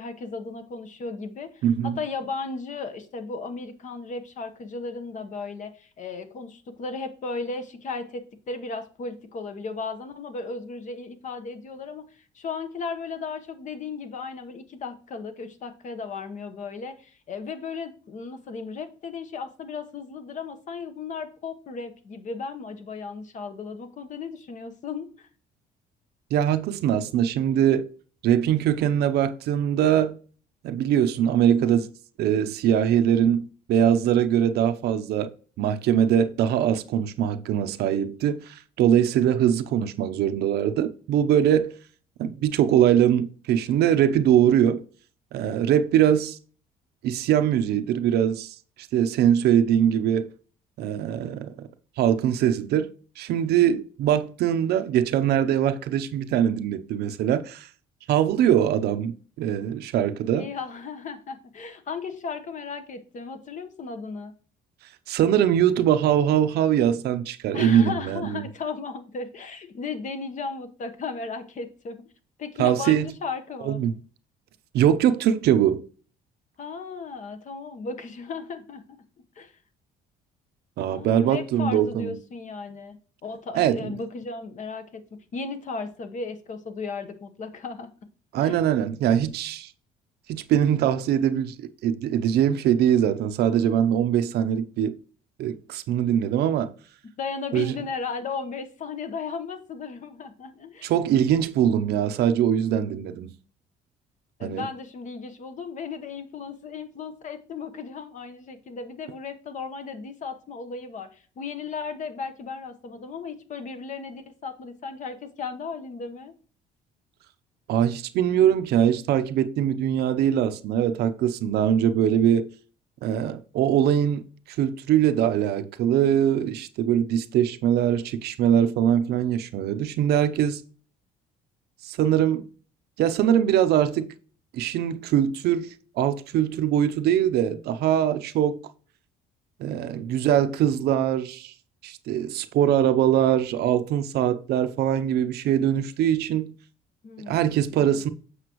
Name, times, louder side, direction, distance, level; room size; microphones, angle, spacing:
voice 1, 0.0-25.3 60.4-64.3 67.5-72.0 72.4-73.8 76.6-78.8 79.4-79.5 80.9-85.0 85.3-87.9 88.4-88.6 97.2-100.9 104.4-116.3 147.0-148.0, left 4 dB, 45° left, 1.1 m, -35 dB
voice 2, 1.6-2.0 26.3-27.9 28.2-30.2 30.6-31.9 32.2-35.3 35.6-41.7 42.2-44.8 45.3-46.4 47.0-48.5 48.9-50.3 50.8-51.5 52.0-52.9 53.2-57.7 58.1-60.5 65.1-68.5 72.6-73.1 73.6-73.9 74.7-75.8 80.8-82.2 83.5-83.9 88.3-89.7 90.3-95.0 95.4-96.7 97.5-97.7 100.8-103.3 104.4-104.7 117.7-122.5 123.0-124.2 124.6-130.6 131.8-132.5 133.0-134.1 134.5-135.7 136.0-138.6 139.6-141.5 141.8-146.5 147.3-148.1, right 10 dB, 75° right, 0.7 m, -22 dB
7.8 x 5.8 x 3.0 m
cardioid pair, 110°, 17 cm